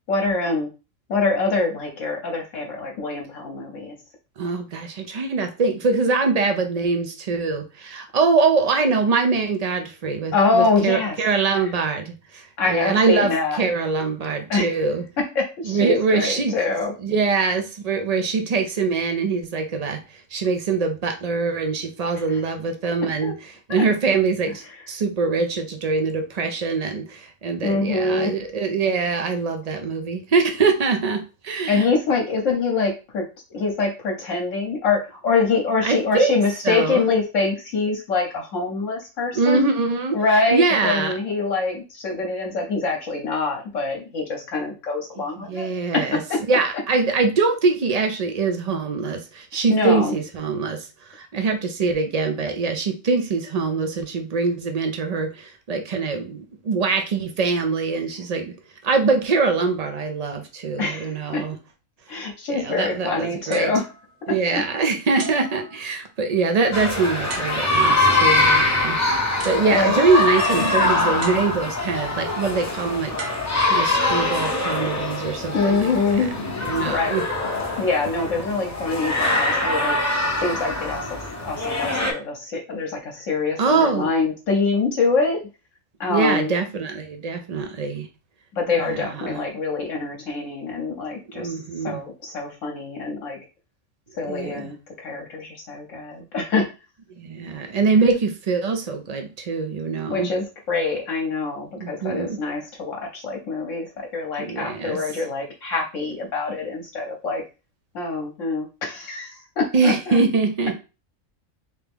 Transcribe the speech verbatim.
What are, um, what are other, like, your other favorite, like, William Tell movies? Oh gosh, I'm trying to think because I'm bad with names too. Oh, oh, I know, My Man Godfrey with with Oh, Cara yes. Cara Lombard. I Yeah, have and I seen love that. Cara Lombard too. Where She's where great she too. yes, where where she takes him in and he's like the she makes him the butler and she falls in love with him and and her family's like super rich. It's during the depression and and then yeah, Mhm. it, yeah, I love that movie. And he's like, isn't he like, pre- he's like pretending, or or he or she I or she think so. mistakenly thinks he's like a homeless person, Mhm. right? And Yeah. then he like, so then it ends up he's actually not, but he just kind of goes along with Yes. it. Yeah, I I don't think he actually is homeless. She thinks No. he's homeless. I'd have to see it again, but yeah, she thinks he's homeless and she brings him into her like kind of wacky family and she's like I but Cara Lombard I love too, you know. She's Yeah, that very that was funny too. great. Yeah. But yeah, that that's one of my favorite ones too. But yeah, Well, during the nineteen thirties, they made those kind of like what do they call them, like kind of screwball comedies or something like hmm that, you know. right. Yeah, no, they're really funny, but also like seems like they also also have sort of a se- there's like a serious Oh, underlying theme to it. yeah, Um, definitely, definitely. but they are definitely Yeah. like really entertaining and like just Mhm. so so funny and like silly, Yeah. and the characters are so good. Yeah. And they make you feel so good too, you Which know. is great, I know, because that is Mhm. nice to watch like movies that you're like afterward you're Yes. like happy about it instead of like, oh no.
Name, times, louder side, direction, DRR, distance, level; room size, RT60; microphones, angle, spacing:
voice 1, 0.1-0.7 1.1-3.9 10.3-11.2 12.6-13.6 14.5-14.7 15.2-16.9 22.1-22.4 23.2-23.3 23.7-23.8 27.6-28.3 31.7-33.2 33.5-39.7 40.1-46.4 49.7-50.1 60.8-61.5 62.1-63.9 64.3-64.6 69.7-70.0 75.5-76.3 76.9-77.2 77.8-80.0 80.4-85.4 86.0-86.5 88.5-91.6 91.8-93.4 94.1-96.7 100.1-107.4 107.9-110.2, left 3 dB, 70° left, 0 dB, 1.1 m, -24 dB
voice 2, 4.4-15.0 15.6-16.6 17.0-20.0 20.3-31.9 35.8-36.3 36.6-37.0 39.3-41.2 45.4-46.2 46.5-58.5 58.8-61.6 62.5-63.7 64.3-69.0 69.4-73.2 73.7-75.9 76.6-77.2 83.6-84.1 86.1-88.1 88.7-89.4 91.3-92.0 94.2-94.7 97.2-100.3 101.8-102.4 104.4-105.0 109.7-110.7, right 4 dB, 70° right, 6 dB, 0.3 m, -23 dB
sound 1, 63.5-64.7 65.2-66.3 67.3-68.0 69.0-69.1 69.4-70.2 71.2-72.0 73.2-74.3 75.0-75.3, right 4 dB, 85° right, 1.3 m, -38 dB
sound 2, 66.7-82.1, left 2 dB, 15° left, 0.6 m, -23 dB
3.4 x 3.0 x 3.5 m, 0.31 s
omnidirectional pair, 1.4 m